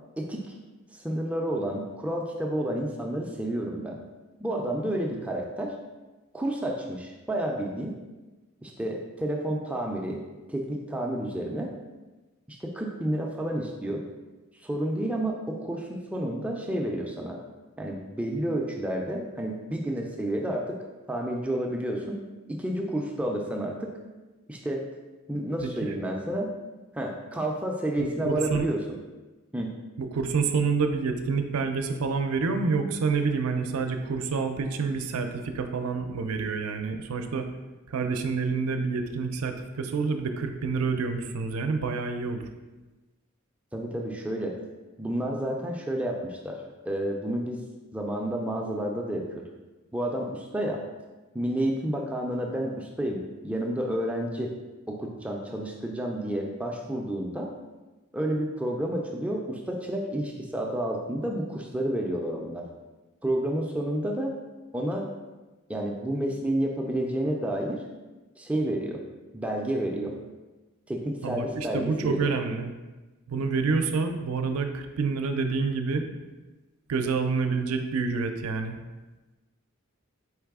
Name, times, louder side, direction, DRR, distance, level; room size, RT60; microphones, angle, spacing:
voice 1, 0.2-0.5 0.9-4.0 4.4-5.7 6.3-7.9 8.6-10.2 10.5-11.7 12.5-14.0 14.6-17.4 17.8-20.8 21.1-22.2 22.5-23.9 24.5-24.8 25.3-26.5 26.9-28.8 29.5-29.7 43.7-44.6 45.0-47.6 47.9-49.5 49.9-50.8 51.3-54.5 54.9-57.5 58.1-62.6 63.2-64.3 64.7-65.1 65.7-67.8 68.4-69.0 69.3-70.1 70.9-72.3, right 1 dB, 5° right, 0 dB, 0.3 m, -30 dB
voice 2, 28.0-28.7 30.0-37.5 37.9-42.5 71.2-72.7 73.3-76.1 76.9-78.8, right 4 dB, 90° right, 6 dB, 0.5 m, -28 dB
4.6 x 3.3 x 3.5 m, 1.2 s
head